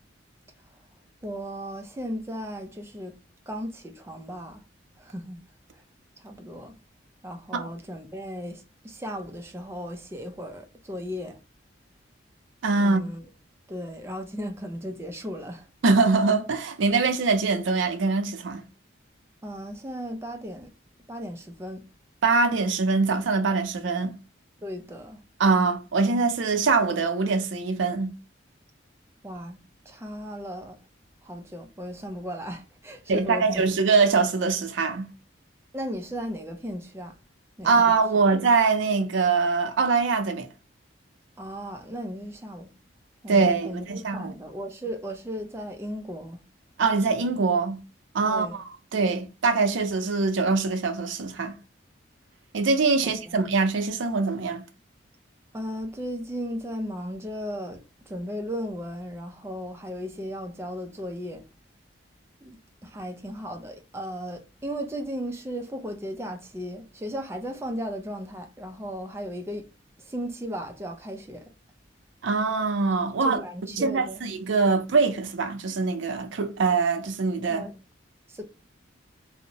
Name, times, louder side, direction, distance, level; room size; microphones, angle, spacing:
voice 1, 1.2-3.2 3.5-4.6 5.0-5.4 5.7-5.8 6.2-6.7 7.2-11.4 12.8-13.3 13.7-15.7 19.4-20.7 21.1-21.8 24.6-25.2 29.2-29.6 29.9-30.8 31.2-33.4 35.7-37.1 37.6-38.2 41.4-42.7 43.2-46.4 48.3-48.6 53.0-53.4 55.5-61.4 62.4-69.7 70.0-71.5 73.2-74.2 77.5-77.7 78.3-78.4, equal, 15° right, 0.3 m, -36 dB
voice 2, 12.6-13.0 15.8-18.6 22.2-24.2 25.4-28.1 33.1-35.1 37.6-40.5 43.3-44.3 46.8-47.8 48.1-51.6 52.5-54.6 72.2-73.4 73.8-77.7, right 4 dB, 75° right, 0.4 m, -23 dB
2.6 x 2.0 x 2.8 m
head